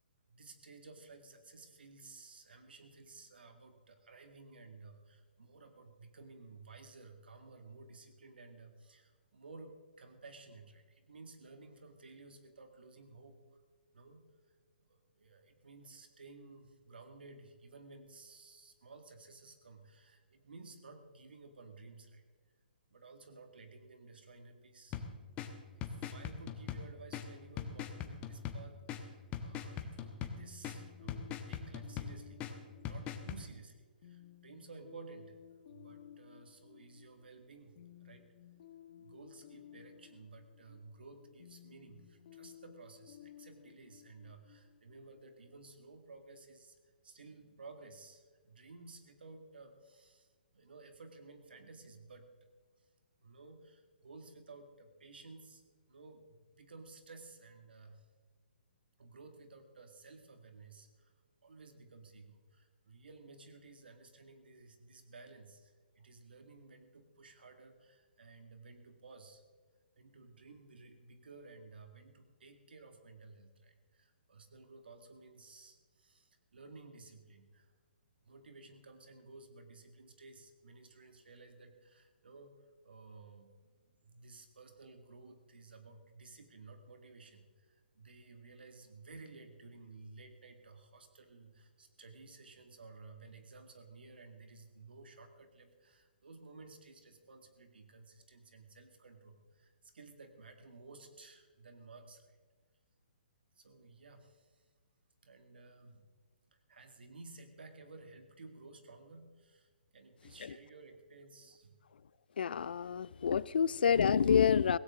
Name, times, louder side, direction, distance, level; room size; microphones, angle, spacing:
voice 1, 0.3-13.6 13.9-14.2 14.9-22.2 22.9-25.0 25.8-33.8 34.0-35.4 35.7-38.3 39.0-46.8 47.0-50.3 50.5-52.5 52.8-52.9 53.2-55.6 55.9-58.1 59.0-61.1 61.4-69.4 70.0-77.8 78.2-82.6 82.8-102.4 103.5-104.6 105.2-106.1 106.5-111.8, right 3 dB, 75° right, 2.1 m, -55 dB
sound 1, 24.9-33.4, left 7 dB, 25° left, 1.1 m, -43 dB
sound 2, 30.2-45.8, left 10 dB, 50° left, 1.7 m, -58 dB
voice 2, 112.4-114.8, left 7 dB, 70° left, 0.4 m, -28 dB
17.0 x 16.0 x 3.8 m
hypercardioid pair, 135°, 5 cm